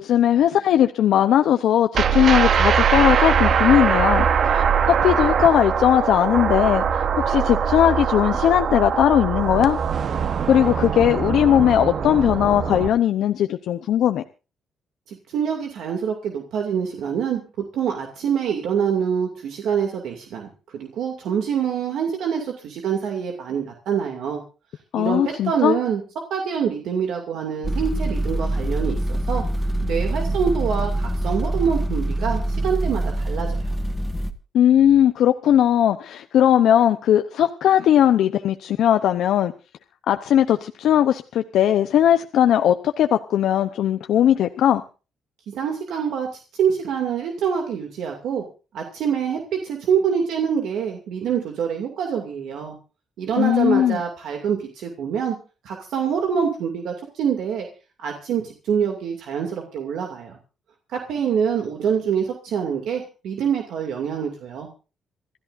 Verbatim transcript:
요즘에 회사 일이 좀 많아져서 집중력이 자주 떨어져 좀 고민이야. 커피도 효과가 일정하지 않은데 혹시 집중하기 좋은 시간대가 따로 있는 거야? 그리고 그게 우리 몸에 어떤 변화와 관련이 있는지도 좀 궁금해. 집중력이 자연스럽게 높아지는 시간은 보통 아침에 일어난 후 두 시간에서 네 시간, 그리고 점심 후 한 시간에서 두 시간 사이에 많이 나타나요. 이런 아, 진짜? 패턴은 서카디언 리듬이라고 하는 생체 리듬과 관련이 있어서 뇌 활성도와 각성 호르몬 분비가 시간대마다 달라져요. 음, 그렇구나. 그러면 그 서카디언 리듬이 중요하다면 아침에 더 집중하고 싶을 때 생활 습관을 어떻게 바꾸면 좀 도움이 될까? 기상 시간과 취침 시간을 일정하게 유지하고 아침에 햇빛을 충분히 쬐는 게 리듬 조절에 효과적이에요. 음. 일어나자마자 밝은 빛을 보면 각성 호르몬 분비가 촉진돼 아침 집중력이 자연스럽게 올라가요. 카페인은 오전 중에 섭취하는 게 리듬에 덜 영향을 줘요.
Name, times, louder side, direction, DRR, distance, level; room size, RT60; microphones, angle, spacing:
voice 1, 0.0-9.8 10.5-14.2 24.9-25.8 34.5-39.5 40.1-44.8 53.4-54.0, left 10 dB, 80° left, 8 dB, 0.7 m, -18 dB
sound 1, 1.9-12.9, right 7 dB, 55° right, 1.1 m, -21 dB
voice 2, 15.1-17.4 17.7-24.4 24.9-26.0 26.3-29.4 29.8-33.7 45.5-48.4 48.7-52.8 53.2-55.3 55.6-57.7 58.0-60.4 60.9-64.7, right 7 dB, 80° right, 2 dB, 2.4 m, -25 dB
sound 2, 27.6-34.3, right 1 dB, ahead, 1.3 m, -24 dB
27.0 x 13.5 x 2.6 m, 0.33 s
cardioid pair, 110°, 0 cm